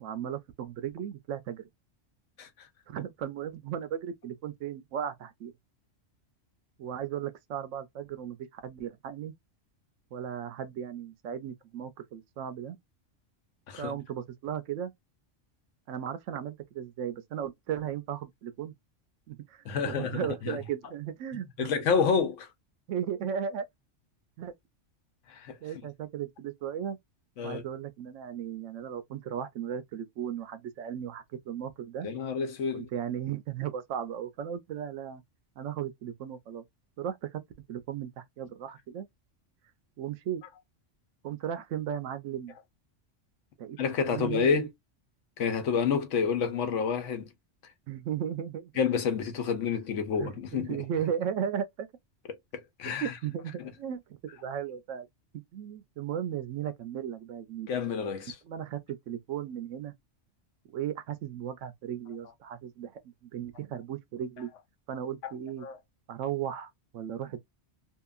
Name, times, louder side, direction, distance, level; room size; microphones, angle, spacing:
voice 1, 0.0-1.7 2.9-5.5 6.8-9.3 10.1-12.8 13.8-14.9 15.9-18.7 19.3-21.7 22.9-23.7 24.4-24.5 25.6-27.0 27.4-32.1 32.7-35.2 35.6-36.6 37.0-37.4 37.7-39.1 40.0-40.4 41.2-42.5 43.6-43.8 44.1-44.7 47.9-48.7 50.2-51.9 53.0-55.1 55.3-57.7 58.4-59.9 60.6-62.9 63.2-64.5 64.9-65.7 66.1-67.4, right 9 dB, 80° right, 0.9 m, -36 dB
voice 2, 19.7-20.6 21.6-22.5 25.3-25.6 27.4-27.6 32.0-32.9 43.8-44.7 45.4-47.3 48.8-50.8 52.5-53.1 57.7-58.3 65.2-65.3 65.6-65.8, left 6 dB, 80° left, 1.1 m, -29 dB
2.8 x 2.5 x 2.3 m
omnidirectional pair, 1.3 m